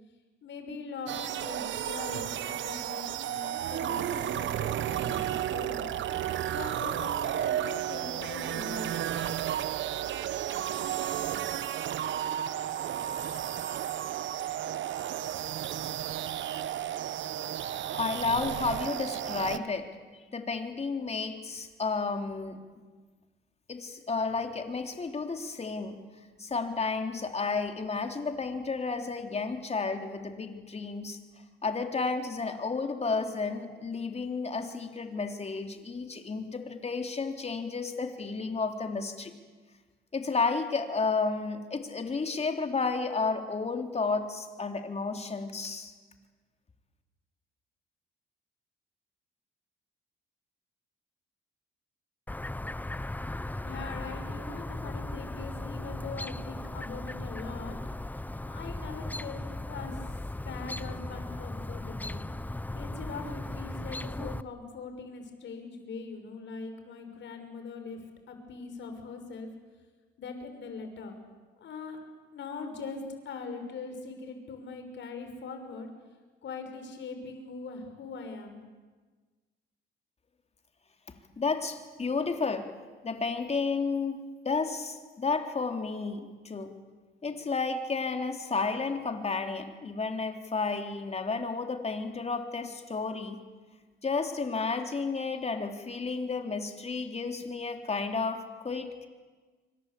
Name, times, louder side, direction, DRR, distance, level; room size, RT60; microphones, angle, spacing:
voice 1, 0.4-5.9 6.5-9.0 53.6-57.8 58.4-62.2 62.7-69.5 70.2-71.2 71.6-72.0 72.3-75.9 76.4-78.6, left 4 dB, 65° left, 6 dB, 6.1 m, -42 dB
sound 1, 1.1-19.6, right 11 dB, 70° right, 1.1 m, -33 dB
voice 2, 17.9-19.9 20.3-22.6 23.7-26.0 26.4-31.2 31.6-39.3 40.1-45.9 81.4-82.7 83.0-84.2 84.5-86.7 87.2-93.4 94.0-99.1, left 4 dB, 30° left, 5 dB, 3.6 m, -32 dB
Chirp tweet, 52.3-64.4, left 2 dB, 10° left, 0.8 m, -37 dB
28.0 x 25.0 x 8.6 m, 1.4 s
cardioid pair, 90°, 20 cm